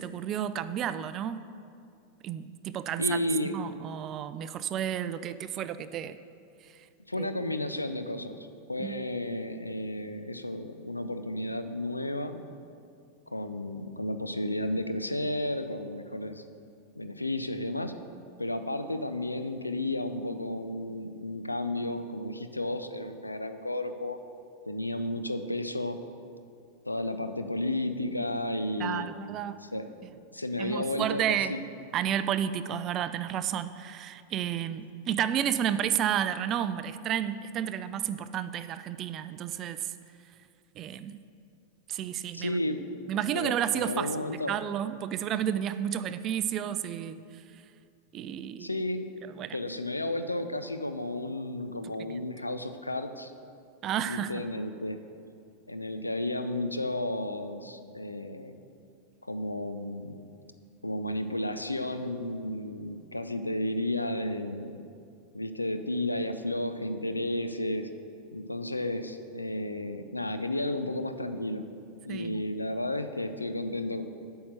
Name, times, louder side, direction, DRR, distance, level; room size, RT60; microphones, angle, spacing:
voice 1, 0.0-1.4 2.2-6.2 6.6-6.9 7.2-7.3 8.8-9.1 28.8-29.6 30.6-31.5 31.9-39.9 40.8-41.2 41.9-42.6 43.1-44.2 44.5-47.4 48.1-48.7 49.2-49.6 52.1-52.2 53.8-54.3 72.1-72.5, right 9 dB, 35° right, 13 dB, 0.4 m, -31 dB
voice 2, 3.0-3.5 7.1-12.4 13.3-16.4 17.0-17.9 18.4-24.2 24.7-26.0 26.8-29.1 29.6-29.9 30.3-31.6 42.3-42.8 43.3-44.6 48.6-49.0 49.5-53.3 54.0-55.0 55.7-58.6 59.2-60.2 60.8-64.8 65.3-67.9 68.3-71.7 72.0-74.0, left 1 dB, 85° left, 9 dB, 0.5 m, -32 dB
8.5 x 5.6 x 7.8 m, 2.5 s
figure-of-eight pair, 90°, 0 cm